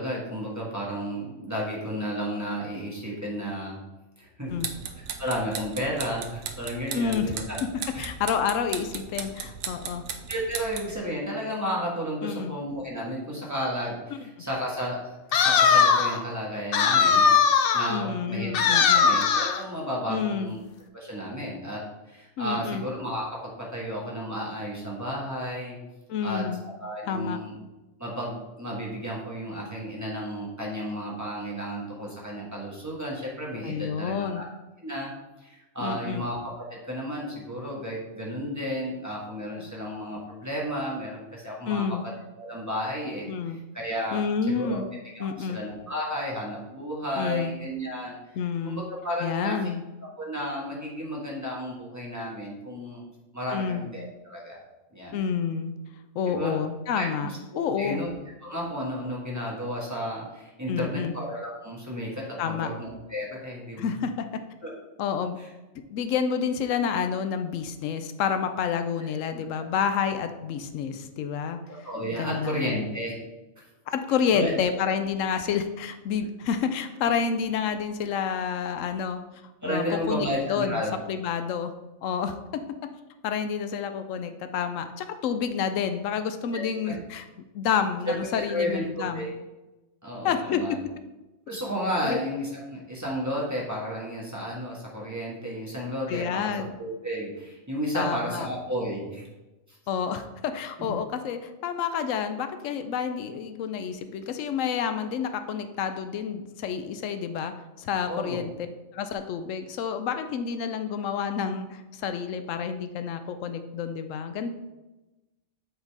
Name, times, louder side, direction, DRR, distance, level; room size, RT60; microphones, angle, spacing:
voice 1, 0.0-3.8 4.2-4.6 5.2-8.1 10.3-15.0 15.3-17.3 17.7-20.6 20.9-25.8 26.2-26.5 26.8-27.5 28.0-34.4 34.8-35.1 35.4-41.8 42.4-44.2 44.5-44.8 45.1-48.2 48.6-49.6 50.2-53.0 53.3-54.6 54.9-55.2 56.3-56.6 56.9-57.4 57.8-58.1 58.4-63.8 64.6-64.7 65.4-65.5 69.3-69.4 71.7-73.2 73.6-73.7 74.3-74.5 79.6-80.9 86.5-86.9 88.1-88.2 88.5-89.3 90.0-90.8 91.5-96.5 96.8-99.3 108.1-108.4, equal, 15° right, -5 dB, 1.5 m, -32 dB
sound 1, 4.5-11.0, right 7 dB, 75° right, 1.0 m, -37 dB
voice 2, 6.9-7.3 8.0-10.0 12.2-12.5 17.9-19.0 20.1-20.5 22.4-22.8 26.1-26.6 27.1-27.4 33.6-34.4 35.8-36.2 39.6-39.7 41.7-42.0 43.3-43.6 44.1-44.8 45.2-45.6 47.2-47.5 48.4-48.8 49.2-49.8 53.5-53.9 55.1-55.7 56.1-57.3 57.6-58.0 60.7-61.1 62.4-62.7 63.8-64.3 65.0-65.4 65.9-72.8 73.9-79.2 79.6-80.8 81.1-81.7 82.0-82.6 83.2-87.2 87.5-89.3 90.2-90.8 92.0-92.2 96.1-96.7 97.9-98.5 99.9-108.7 108.9-114.5, left 7 dB, 85° left, 8 dB, 1.0 m, -29 dB
sound 2, 15.3-16.2 16.7-18.0 18.5-19.6, left 6 dB, 60° left, 0.6 m, -20 dB
8.0 x 4.0 x 3.5 m, 1.1 s
omnidirectional pair, 1.3 m